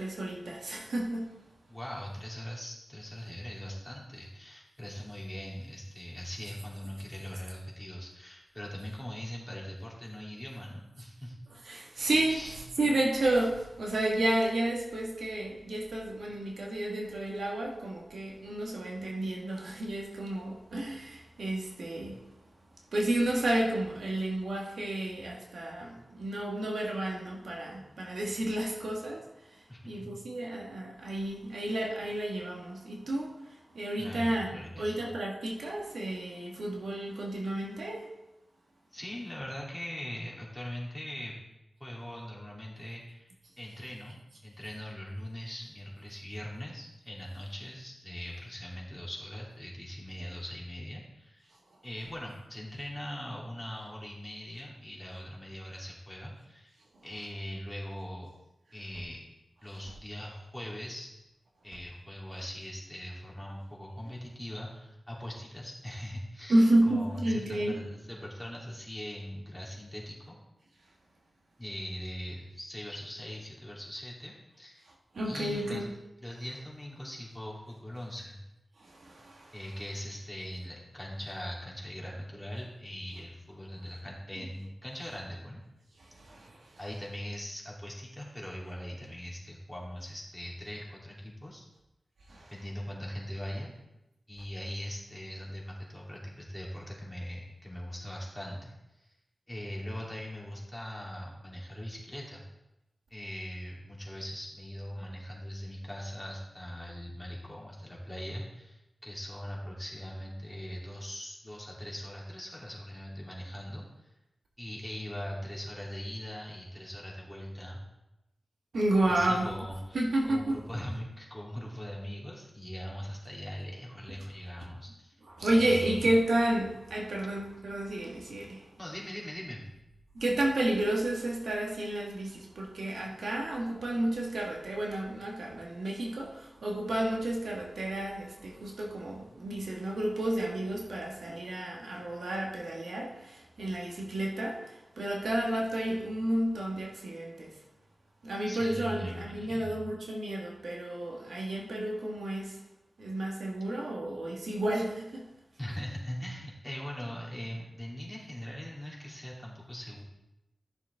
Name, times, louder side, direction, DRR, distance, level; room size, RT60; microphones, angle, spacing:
voice 1, 0.0-1.4 11.6-22.2 22.9-29.6 29.9-38.1 66.5-67.8 75.1-75.9 78.8-79.6 86.0-86.6 92.3-92.5 118.7-119.5 119.9-120.6 125.3-128.7 130.1-147.6 148.2-152.6 153.0-155.3, right 1 dB, 85° right, -1 dB, 1.6 m, -31 dB
voice 2, 1.7-11.4 12.3-12.6 29.7-30.5 34.0-35.0 38.9-41.3 41.8-43.3 43.6-51.5 51.8-56.8 57.0-58.3 58.7-59.2 59.6-61.1 61.6-70.3 71.6-74.9 75.2-75.8 76.2-78.4 79.5-85.6 86.8-91.6 92.5-93.7 94.3-99.1 99.5-102.4 103.1-114.1 114.6-117.8 119.1-125.1 125.5-126.1 128.8-129.6 148.5-149.8 155.6-160.0, equal, 5° left, -4 dB, 2.9 m, -41 dB
12.5 x 6.9 x 3.5 m, 0.93 s
cardioid pair, 60°, 0 cm